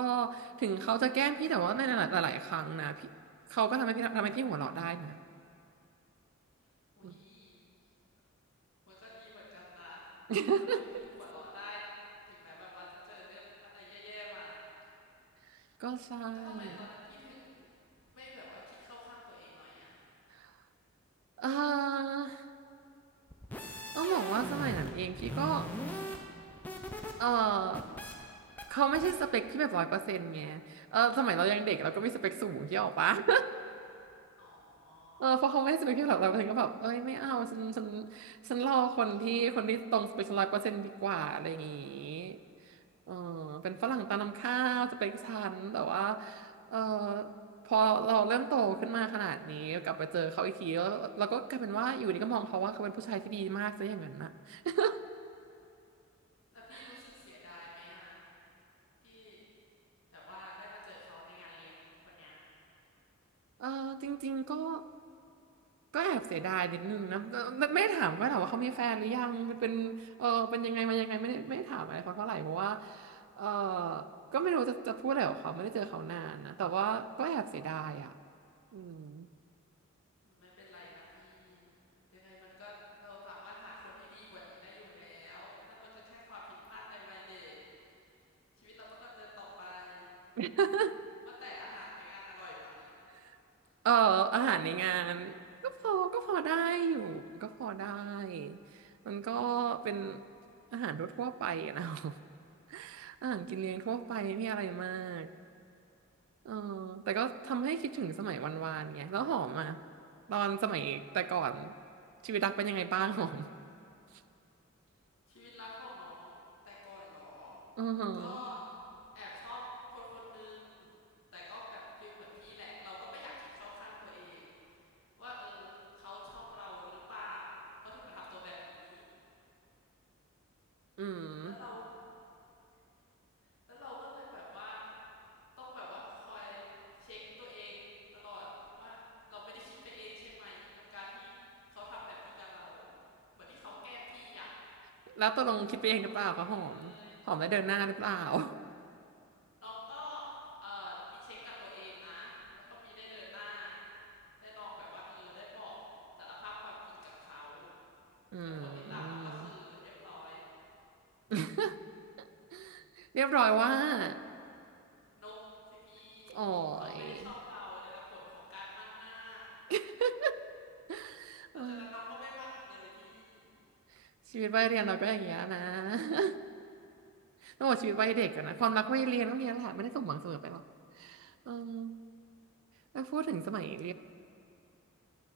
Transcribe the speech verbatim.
ก็ถึงเขาจะแกล้งพี่แต่ว่าในหลายหลายครั้งนะพี่เขาก็ทำให้พี่ทำให้พี่หัวเราะได้นะมันก็ดีเหมือนกันนะหัวเราะได้ถึงแม้แบบว่าเจอเรื่องอะไรแย่ๆมาก็ใช่ทำไมตอนนั้นพี่ถึงไม่แบบว่าคิดเข้าข้างตัวเองหน่อยอ่ะต้องบอกว่าสมัยนั้นเองพี่ก็เออเขาไม่ใช่สเปคที่แบบร้อยเปอร์เซ็นต์ไงเออสมัยเรายังเด็กเราก็มีสเปคสูงที่ออกปะเออเพราะเขาไม่ได้สเปคที่แบบร้อยเปอร์เซ็นต์ก็แบบเอ้ยไม่เอาฉันฉันฉันรอคนที่คนที่ตรงสเปคร้อยเปอร์เซ็นต์ดีกว่าอะไรอย่างงี้เออเป็นฝรั่งตาน้ำข้าวสเปคฉันแต่ว่าเออพอเราเริ่มโตขึ้นมาขนาดนี้กลับไปเจอเขาอีกทีแล้วเราก็กลายเป็นว่าอยู่ดีก็มองเขาว่าเขาเป็นผู้ชายที่ดีมากซะอย่างนั้นนะเออจริงๆก็ก็แอบเสียดายนิดนึงนะไม่ถามว่าถามว่าเขามีแฟนหรือยังเป็นเออเป็นยังไงมายังไงไม่ได้ไม่ถามอะไรเขาเท่าไหร่เพราะว่าเออก็ไม่รู้จะจะพูดอะไรกับเขาไม่ได้เจอเขานานนะแต่ว่าก็แอบเสียดายอ่ะอืมไม่เป็นไรนะพี่ยังไงมันก็เราสามารถหาคนที่ดีกว่านี้ได้อยู่แล้วถ้ามันจะแค่ความผิดพลาดในวัยเด็กชีวิตเราก็ต้องเดินต่อไปเอออาหารในงานก็พอก็พอได้อยู่ก็พอได้ มันก็เป็นอาหารทั่วๆไปอะนะอาหารกินเลี้ยงทั่วไปไม่มีอะไรมากเออแต่ก็ทำให้คิดถึงสมัยวันวานไงแล้วหอมอ่ะตอนสมัยแต่ก่อนชีวิตรักเป็นยังไงบ้างหอมชีวิตรักของหนูแต่ก่อนหรออือฮึก็แอบชอบคนคนนึงแต่ก็แบบฟีลเหมือนพี่แหละเราก็ไม่อยากคิดเข้าข้างตัวเองว่าเออเขาชอบเราหรือเปล่าเขาถึงมาทำตัวแบบนี้อืมแล้วเราแล้วเราก็เลยแบบว่าต้องแบบว่าคอยเช็คตัวเองตลอดว่าเราไม่ได้คิดไปเองใช่ไหมกับการที่เขาทำแบบนี้กับเราเหมือนที่เขาแกล้งพี่อ่ะแล้วตกลงคิดไปเองหรือเปล่าคะหอมหอมได้เดินหน้าหรือเปล่าเราก็เอ่อมีเช็คกับตัวเองนะแล้วก็มีได้เดินหน้าได้ลองแบบว่าเออได้บอกสารภาพความจริงกับเขาอืมคนที่ตามก็คือเรียบร้อยเรียบร้อยว่านกพี่พี่อ๋อเขาไม่ได้ชอบเราในระบบของการมั่นหน้าเพราะฉะนั้นเราก็ไม่มั่นเลยพี่ชีวิตวัยเรียนเราก็อย่างเงี้ยนะต้องบอกชีวิตวัยเด็กอะนะความรักวัยเรียนต้องเรียนแหละไม่ได้สมหวังเสมอไปหรอกเออแล้วพูดถึงสมัยเรียน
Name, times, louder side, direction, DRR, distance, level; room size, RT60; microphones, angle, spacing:
voice 1, 0.0-3.1 3.5-5.2 7.0-7.2 10.3-11.0 15.8-16.8 21.4-22.4 23.9-25.7 27.2-27.9 28.7-33.5 35.2-42.4 43.1-47.3 47.6-55.0 63.6-64.8 65.9-78.1 78.7-79.3 90.4-91.0 93.8-98.6 99.1-100.2 100.7-102.1 102.7-105.3 106.5-109.8 110.3-111.7 112.2-113.5 117.8-118.4 131.0-131.5 145.1-146.9 147.3-148.6 158.3-159.5 161.3-161.8 162.2-162.3 162.5-164.2 166.3-167.3 169.7-170.4 170.9-171.9 174.3-176.4 177.4-180.6 181.0-182.0 182.9-183.9, right 8 dB, 80° right, 15 dB, 0.3 m, -32 dB
voice 2, 7.0-7.5 8.9-10.0 10.6-11.8 12.3-14.6 16.3-17.6 18.1-20.0 34.4-35.2 56.5-58.2 59.0-59.4 60.1-62.4 80.2-81.7 82.1-87.5 88.6-90.0 91.4-92.9 115.3-116.4 116.6-117.6 118.1-118.5 119.1-119.6 119.9-120.9 121.3-124.5 124.8-127.5 127.8-129.0 131.4-131.9 133.7-134.9 135.6-136.6 137.0-139.0 139.3-141.4 141.7-142.9 143.4-144.5 145.7-147.1 149.6-153.7 154.4-157.7 158.6-160.4 165.2-165.4 165.8-169.5 171.5-173.5, left 1 dB, 80° left, -6 dB, 1.6 m, -48 dB
sound 1, 23.3-24.9 25.2-27.1 27.4-28.1 28.6-28.7 28.9-29.1, left 1 dB, 10° left, 0.5 m, -40 dB
10.5 x 6.0 x 4.9 m, 2.6 s
head